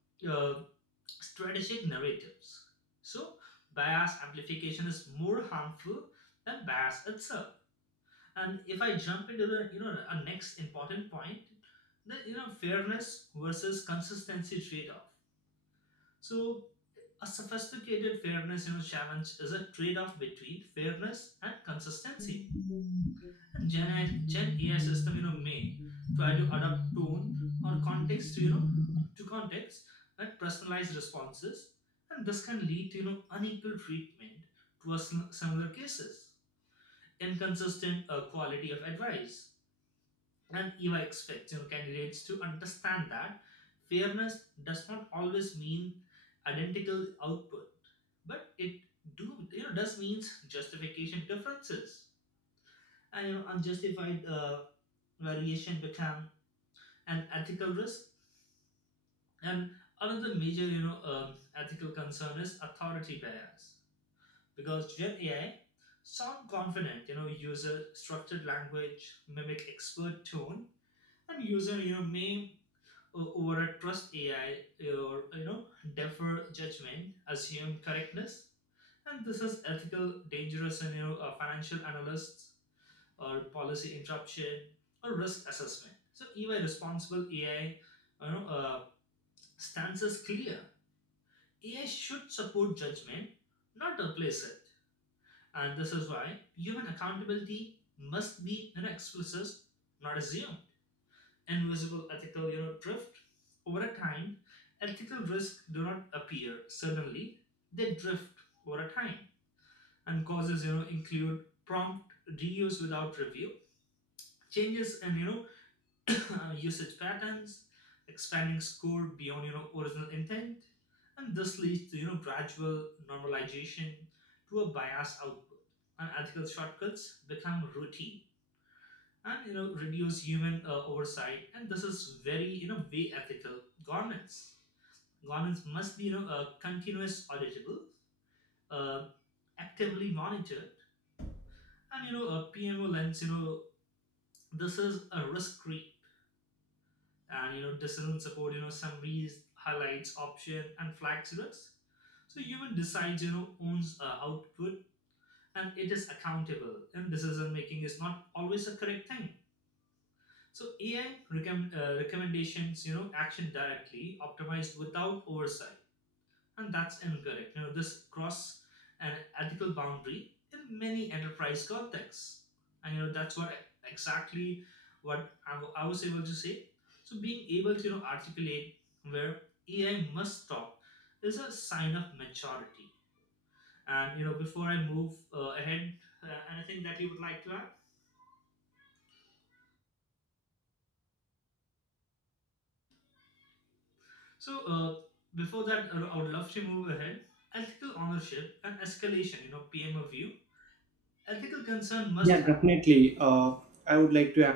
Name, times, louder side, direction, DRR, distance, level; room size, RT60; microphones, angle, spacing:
voice 1, 0.2-0.7 1.2-2.6 3.0-7.5 8.1-11.4 12.1-15.0 16.2-16.6 17.0-22.4 23.5-27.4 27.6-28.6 29.2-31.6 32.1-34.3 34.8-36.2 36.8-39.4 40.5-47.7 48.2-48.7 49.0-52.0 53.1-54.7 55.2-56.3 56.8-58.0 59.4-63.7 64.6-65.6 66.0-70.6 71.3-72.5 72.8-78.4 78.8-82.5 83.2-84.7 85.0-88.9 89.6-90.7 91.6-93.3 93.7-94.6 95.3-97.7 98.0-99.5 100.0-100.6 101.1-103.1 103.7-107.3 107.7-108.3 108.6-109.2 109.6-113.6 114.5-115.7 116.1-120.6 121.2-124.0 124.5-125.4 126.0-128.2 128.8-129.0 129.2-134.5 135.2-137.8 138.7-139.1 139.6-140.7 141.9-143.6 144.5-145.8 147.3-151.7 152.1-154.8 155.5-159.3 160.3-165.8 166.6-170.2 170.5-172.3 172.8-176.6 176.9-178.7 179.0-179.4 179.7-182.9 183.6-187.7 194.0-195.0 195.3-197.2 197.5-200.3 200.6-200.7 201.2-202.6, left 1 dB, 90° left, -1 dB, 0.8 m, -38 dB
sound 1, 22.2-29.0, left 2 dB, 25° left, 0.5 m, -34 dB
Knock, 141.2-141.8, right 1 dB, 55° left, 0.9 m, -47 dB
voice 2, 202.2-204.5, right 3 dB, 30° right, 6 dB, 0.4 m, -24 dB
3.2 x 2.1 x 3.4 m, 0.35 s
head